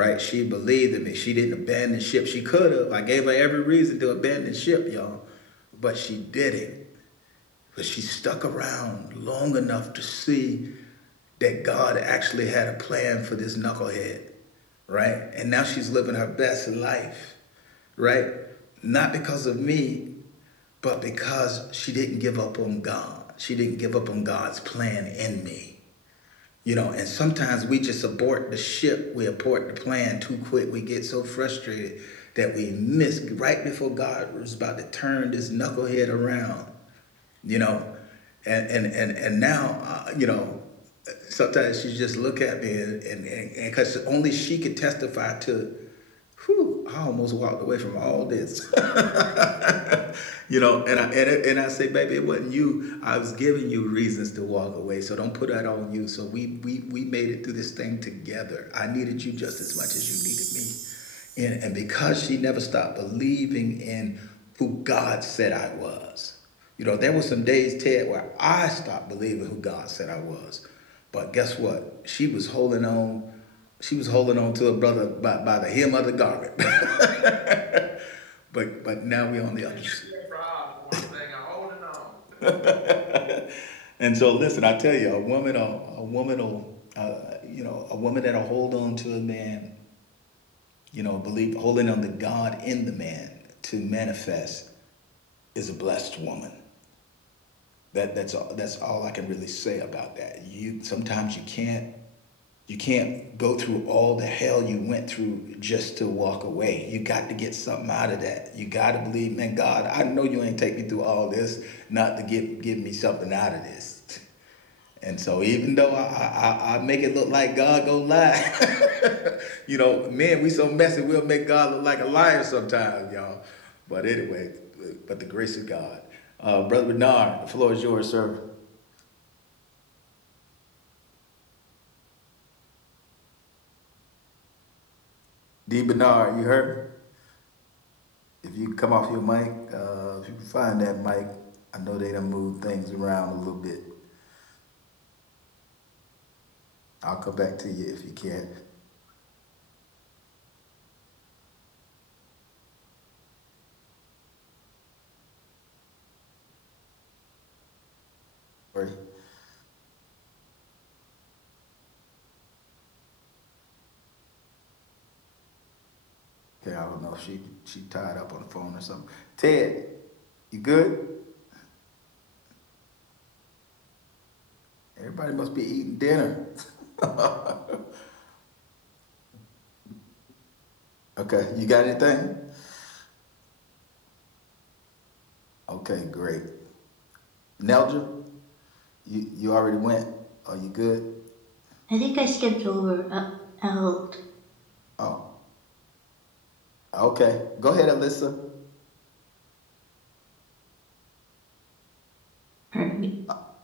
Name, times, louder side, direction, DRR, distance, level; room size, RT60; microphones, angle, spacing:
voice 1, 0.0-5.2 5.7-6.7 7.8-10.6 11.4-14.2 14.9-17.3 18.0-18.3 18.8-20.0 20.8-25.7 26.7-36.7 37.4-37.9 38.4-40.6 41.1-45.7 46.4-60.7 61.0-64.3 64.6-66.3 66.8-70.6 71.1-73.2 73.8-80.1 80.9-81.1 82.4-86.7 87.0-89.7 90.9-93.3 93.6-94.6 95.6-96.5 97.9-101.8 102.7-114.2 115.0-123.6 123.9-126.0 126.4-128.4 135.7-136.8 138.4-141.3 141.7-143.8 147.0-148.4 158.7-159.0 166.6-169.8 170.5-170.9 175.0-178.1 181.2-183.0 185.7-186.4 187.6-188.1 189.1-190.0 190.5-191.0 195.0-195.2 196.9-198.3, left 5 dB, 55° left, 9 dB, 0.3 m, -24 dB
Chime, 59.4-61.4, right 10 dB, 80° right, 0.4 m, -31 dB
voice 2, 79.5-82.1, right 1 dB, 65° right, -1 dB, 1.1 m, -36 dB
voice 3, 191.9-193.3 193.6-194.0 202.7-203.1, equal, 10° right, 2 dB, 0.4 m, -25 dB
4.9 x 3.0 x 2.8 m, 0.84 s
head